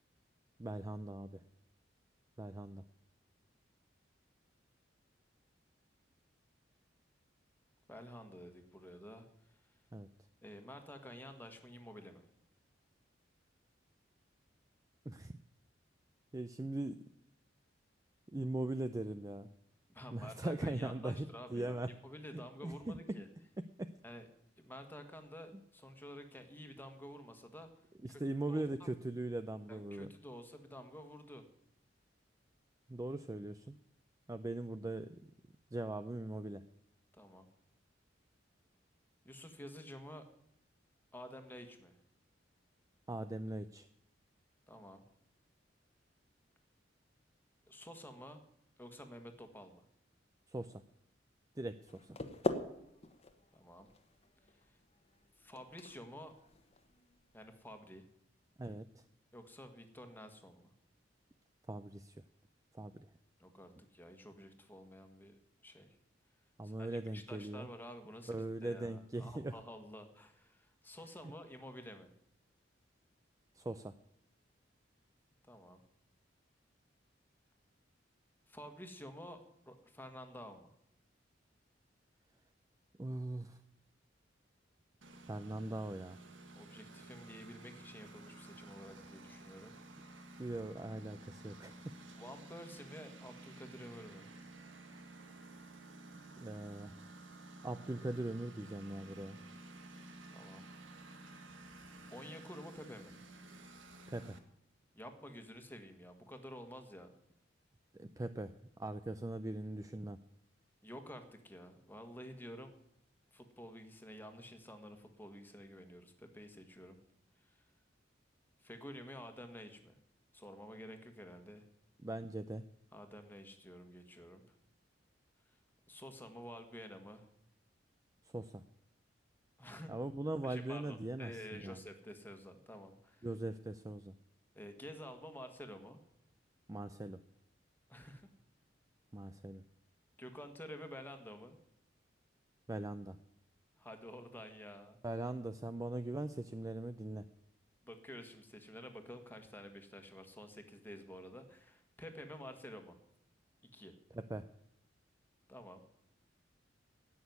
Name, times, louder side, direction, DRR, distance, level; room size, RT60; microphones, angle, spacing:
voice 1, 0.6-1.4 2.4-2.8 9.9-10.1 15.1-15.3 16.3-17.0 18.3-19.5 20.1-21.9 22.6-23.2 23.6-23.9 28.0-30.1 32.9-33.8 34.3-35.3 35.7-36.6 43.1-43.9 50.5-50.8 51.6-52.2 58.6-58.9 61.7-62.2 62.7-63.1 66.6-67.7 68.3-69.5 73.6-73.9 83.0-83.6 85.3-86.2 90.4-91.9 94.9-95.0 96.4-96.9 97.6-99.4 104.1-104.4 108.0-108.5 108.8-110.2 122.0-122.6 128.3-128.6 129.9-131.8 133.2-134.1 136.7-137.2 139.1-139.6 142.7-143.2 145.0-147.3 154.1-154.5, right 2 dB, 20° right, 10 dB, 0.4 m, -40 dB
voice 2, 7.9-9.6 10.4-12.3 19.9-21.8 22.0-23.3 24.0-24.3 24.6-27.7 28.1-28.2 28.5-28.9 29.7-31.4 37.1-37.5 39.2-40.2 41.1-42.0 44.7-45.0 47.7-48.4 48.8-49.9 53.5-53.9 54.4-54.6 55.3-56.3 57.3-58.1 58.6-58.8 59.3-60.7 63.4-66.0 66.6-72.1 75.5-75.8 78.5-80.7 86.6-90.1 92.2-94.3 100.3-100.7 102.1-103.2 104.9-107.1 110.8-112.7 113.3-117.0 117.4-117.7 118.6-120.0 120.3-121.7 122.9-124.4 125.9-127.3 129.6-129.9 130.4-133.3 134.5-136.0 137.9-138.3 140.2-141.6 143.8-145.0 147.8-153.0 153.7-153.9 155.5-155.8, equal, 10° left, 6 dB, 1.6 m, -51 dB
sound 1, 51.9-57.7, left 2 dB, 35° left, 1.2 m, -43 dB
Engine, 85.0-104.4, right 2 dB, 90° right, 1.6 m, -53 dB
16.5 x 6.4 x 9.4 m, 0.76 s
head